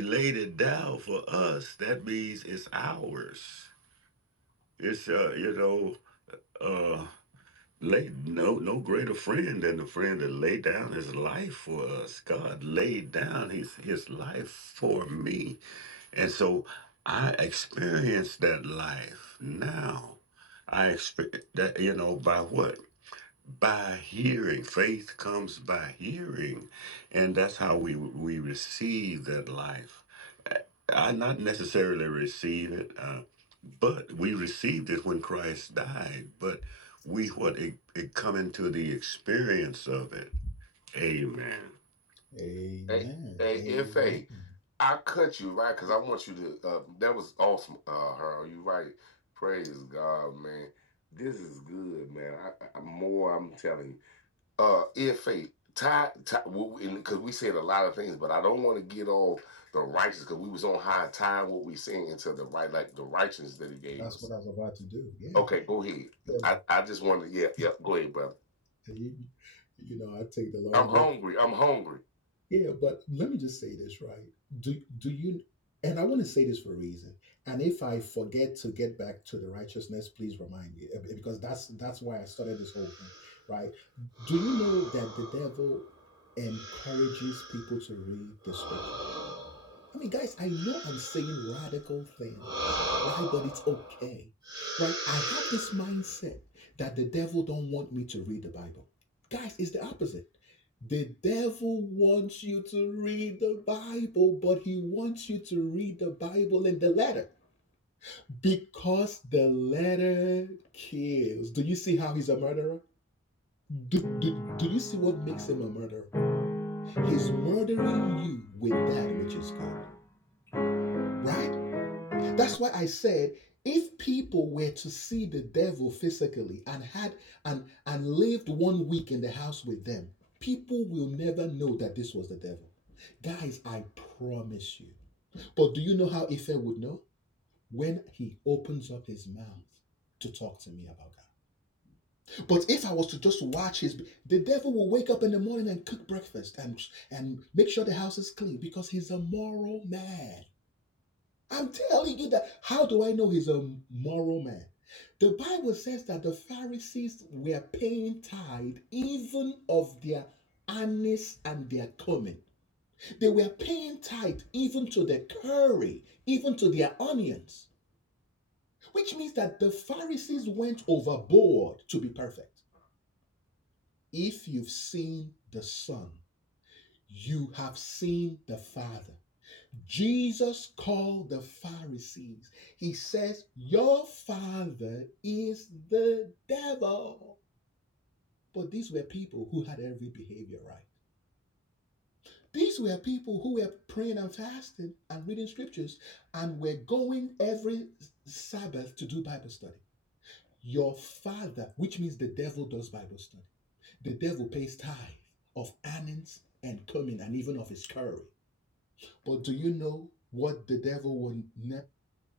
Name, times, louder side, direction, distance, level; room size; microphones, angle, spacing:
voice 1, 0.0-3.7 4.8-6.0 6.6-7.1 7.8-20.1 20.5-21.3 21.5-22.8 23.1-30.6 30.9-33.2 33.6-40.2 40.9-41.7, right 2 dB, 85° right, 1.0 m, -30 dB
voice 2, 42.3-44.2 64.0-65.4 66.3-66.5 68.9-71.0 72.5-75.4 75.8-77.1 77.5-83.7 84.0-85.9 86.4-88.8 89.9-92.5 93.0-94.3 94.5-98.7 99.3-100.2 100.8-107.3 108.0-112.8 113.7-116.1 116.9-119.7 121.2-121.5 122.2-130.1 130.4-132.6 133.0-134.9 135.3-137.0 137.7-139.5 140.2-141.1 142.3-150.4 151.5-160.3 160.7-162.4 163.0-166.0 166.3-167.6 168.9-172.4 174.1-176.1 177.1-179.0 179.5-187.3 188.5-190.7 192.3-197.9 198.3-199.7 200.3-200.4 200.6-203.3 204.0-205.1 205.5-206.4 206.6-208.2 209.0-211.8, left 1 dB, 30° left, 1.3 m, -31 dB
voice 3, 43.4-44.2 44.8-48.9 49.4-50.7 51.1-54.0 54.6-55.5 55.8-64.3 65.3-66.1 66.4-68.3 70.7-72.0, left 2 dB, 55° left, 0.9 m, -29 dB
sound 1, 82.6-83.3 84.2-85.8 86.5-87.7 88.4-91.8 92.4-94.0 94.5-96.2, right 1 dB, 20° right, 1.5 m, -37 dB
sound 2, 114.0-115.8 116.1-118.4 118.7-120.0 120.5-122.6, left 1 dB, 10° left, 0.5 m, -32 dB
6.7 x 2.5 x 2.4 m
head